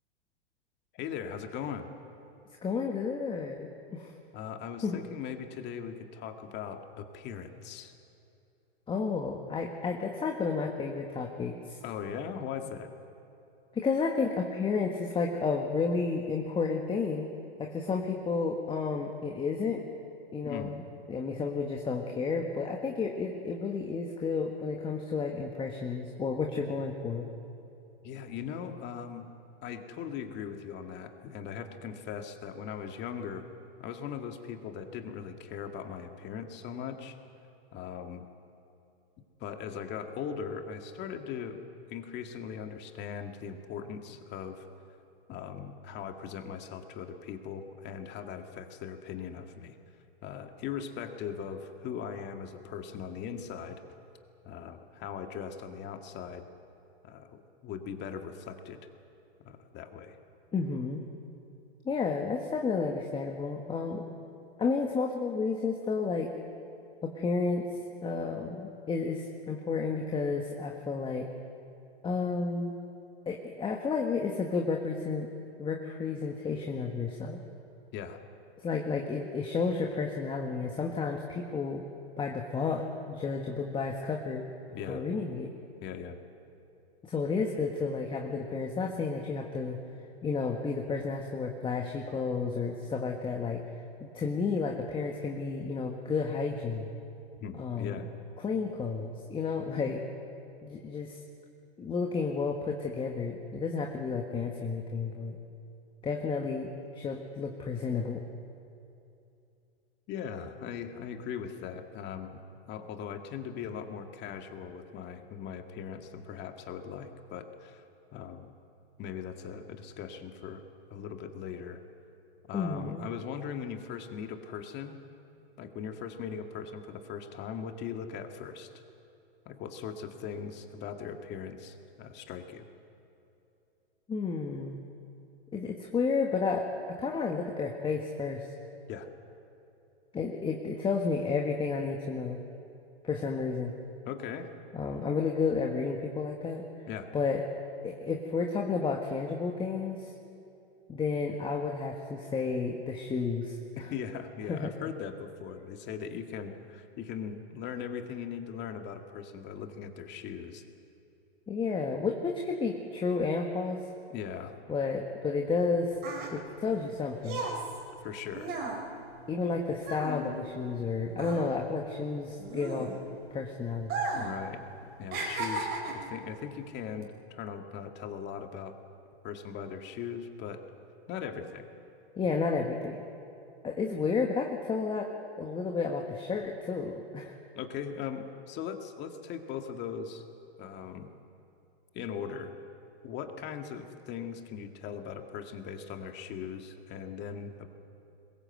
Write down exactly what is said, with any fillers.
Hey there, how's it going? It's going good. Uh, I was thinking maybe today we could talk about appearance. Oh, I, I that's like one of my favorite topics Oh yeah? Why is that? because I think appearance is like a really important thing. Like to some people, um, it isn't. You know, Hmm. I mean, some people just don't care. But I think it, it, it really is good when it comes to like impressions or what you're going for. Yeah, you know, um, I totally agree with you on that. And I have to confess that when I was younger, I was one of those people that didn't really care about my appearance so much. Um, but as I got older, I started to increasingly understand the importance of um, how I present myself to other people and how that affects their opinion of me. Uh, irrespective of who I am as a person on the inside, uh, how I dressed on the outside uh, would be better reflected uh, that way. Mm-hmm. Yeah, that's definitely understandable. Um, I mean, it's multiple reasons though. Like appearance, um, is important because I feel like Um, I I feel like it's a good represent representation of yourself. Yeah. It's like like it, it shows your personality, and sometimes people by default judge a book by its cover before Yeah. reading it. Yeah. Yeah. So it is good to like have a good appearance. Not saying that you have to, you know, be the person that has to wear flashy clothes or stuff like that. Like to me, like appearance can be, you know, good hygiene, Hmm. Yeah. um, clean clothes, you know, like j- just looking well put together. It doesn't have to be like fancy or anything, but definitely should look presentable. Yeah, I, I agree with that. Um, al- although I tend to be a lot more casual with my with my appearance than perhaps I would like, but um, maybe that's a, a discussion for a little bit later. Um, I was Hmm. wondering when you first meet a person, like when you're first meeting a person for the first time, what do you look at first? Like what sorts of things about their appearance uh, strike you? Hmm. It, it's weird, but I, I kind of want to look at their face first. Yeah. It, it, it tells me everything I need to know for some reason. Okay. Um, I'm really good at reading people like that. Yeah. But if we're talking about tangible things, then I would have to say the shoes. Yeah, yeah, I've heard that before. They say that you can you can learn everything you need to learn about a person by looking at their shoes. Yeah, which, which could be true and false, Yeah, but but it does it tells you something. Yes. for sure. Even like the style of the shoes, or I don't know. I feel like shoes give off personality. Right. Yeah, shoes. I think I think you can turn a, uh, tell a lot about a person by their shoes, but not everything. Yeah, not everything. Uh, It's weird, but I could tell a lot, a little bit about the shirt too. Okay, um, so let's let's take both of those um, in order. What kinds of things can you tell about a person based on their shoes, and then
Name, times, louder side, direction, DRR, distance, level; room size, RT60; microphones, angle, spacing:
voice 1, 0.9-1.9 4.3-7.9 11.8-12.9 20.4-20.7 28.0-29.3 29.6-33.4 33.8-37.2 37.7-38.2 39.4-41.6 41.9-44.7 45.3-49.8 50.2-53.8 54.4-56.5 57.0-58.8 59.5-60.2 77.9-78.2 84.7-85.0 85.8-86.2 97.4-98.0 110.1-112.4 112.7-117.8 118.1-118.5 119.0-120.6 120.9-121.8 122.5-125.0 125.6-128.7 129.5-132.7 138.9-139.1 144.0-144.5 146.9-147.1 153.7-160.6 164.1-164.5 168.0-168.5 174.1-174.6 175.0-178.7 179.2-180.6 181.1-181.7 187.5-190.2 190.6-191.1 191.9-192.5 193.0-197.7, left 7 dB, 35° left, 5 dB, 2.0 m, -39 dB
voice 2, 2.6-4.1 4.8-5.0 8.9-11.8 13.7-17.3 17.6-19.8 20.3-20.8 21.1-27.3 60.5-61.1 61.8-64.0 64.6-66.3 67.0-67.6 68.0-71.3 72.0-72.7 73.2-75.3 75.6-77.4 78.6-81.8 82.2-84.5 84.9-85.5 87.0-89.8 90.2-93.6 94.0-96.9 97.5-98.0 98.4-100.0 100.6-101.2 101.8-105.4 106.0-106.7 106.9-108.2 122.5-123.0 134.1-134.8 135.5-138.5 140.1-142.4 143.0-143.7 144.7-146.6 147.1-147.4 147.8-150.1 150.9-153.9 154.5-154.7 161.5-163.8 164.7-166.0 166.3-167.4 169.3-172.9 173.3-173.9 182.2-183.0 183.6-185.1 185.4-187.3, left 4 dB, 15° left, 2 dB, 1.5 m, -31 dB
sound 1, 165.5-170.9 171.1-173.3 173.8-174.4 174.7-176.1 176.8-177.0, right 2 dB, 30° right, 4.2 m, -35 dB
22.0 x 20.5 x 7.9 m, 2.7 s
hypercardioid pair, 120°, 32 cm